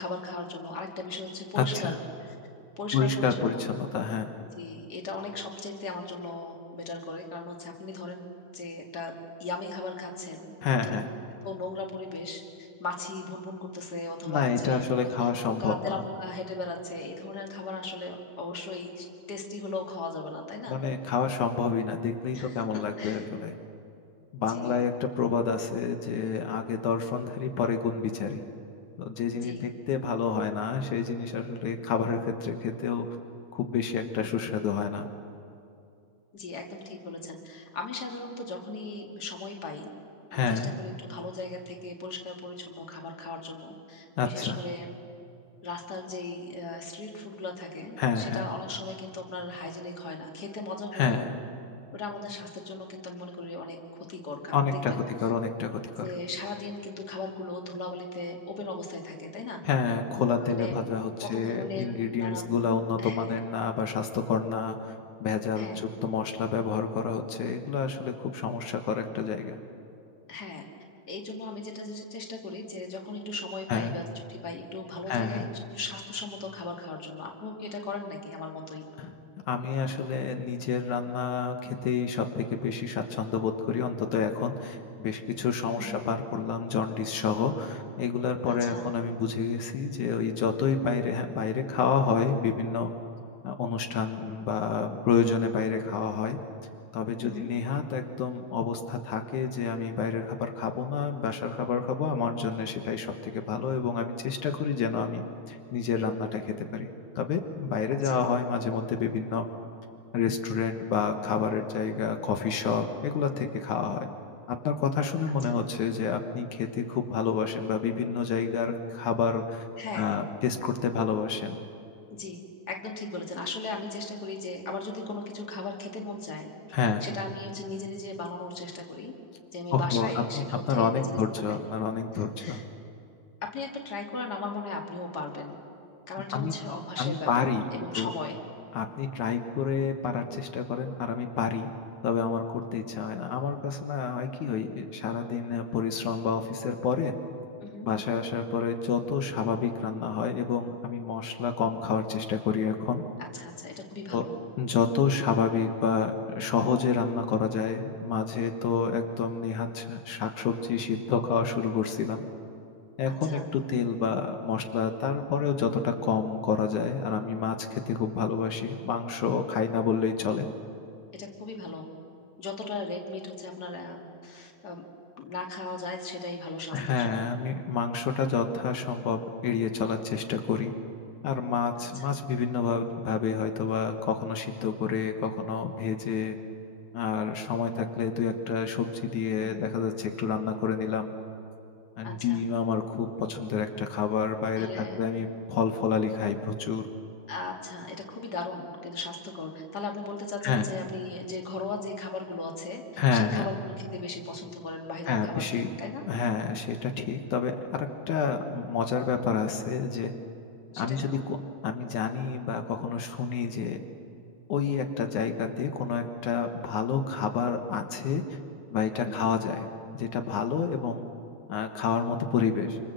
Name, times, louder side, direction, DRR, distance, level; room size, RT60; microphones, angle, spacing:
voice 1, 0.0-2.3 2.8-3.7 4.4-8.3 8.5-9.1 9.4-11.0 11.4-14.8 15.2-15.3 15.6-20.8 22.3-23.3 24.5-24.8 29.3-29.7 36.3-39.9 40.3-44.9 45.6-51.3 51.9-53.8 54.1-55.1 56.0-59.6 60.2-60.8 61.2-62.6 63.0-63.4 65.6-65.8 70.3-70.6 71.1-74.0 74.3-78.9 85.7-86.0 88.5-88.9 97.2-97.5 108.0-108.2 115.4-115.6 119.8-120.2 122.1-122.4 122.7-126.5 127.0-129.1 129.5-131.2 131.5-131.7 132.1-132.6 133.5-135.6 136.1-137.5 137.7-138.4 147.6-147.9 153.3-154.4 163.0-163.4 171.1-171.9 172.4-174.8 175.2-177.3 181.8-182.0 189.4-189.7 192.0-192.4 194.6-195.0 197.3-202.8 203.1-203.6 203.8-206.0 210.7-211.2 219.0-219.3, left 3 dB, 35° left, 2 dB, 2.5 m, -37 dB
voice 2, 1.6-2.0 2.9-4.3 10.6-11.1 14.3-16.0 20.7-23.5 24.3-28.4 29.0-33.1 33.5-35.1 40.3-40.7 44.2-44.6 48.0-48.5 50.9-51.3 54.5-54.9 55.2-56.1 59.6-64.9 65.2-65.7 66.0-69.6 73.7-73.9 75.1-75.5 79.0-79.1 79.5-92.9 93.4-96.4 96.9-106.9 107.2-109.5 110.1-114.1 114.5-119.7 119.9-121.6 126.7-127.0 129.7-130.1 130.4-132.6 136.3-136.5 137.0-138.1 138.7-141.7 142.0-147.1 147.8-153.0 154.1-154.2 154.6-162.2 163.0-170.5 176.7-180.7 181.2-186.4 186.9-191.1 192.0-196.9 200.4-200.7 203.0-203.5 205.1-205.7 206.1-210.1 210.8-211.4 211.6-213.8 214.5-218.4 218.7-219.7 219.9-221.1 221.5-222.8, left 6 dB, 80° left, 7 dB, 2.6 m, -29 dB
27.0 x 25.5 x 7.8 m, 2.6 s
omnidirectional pair, 3.4 m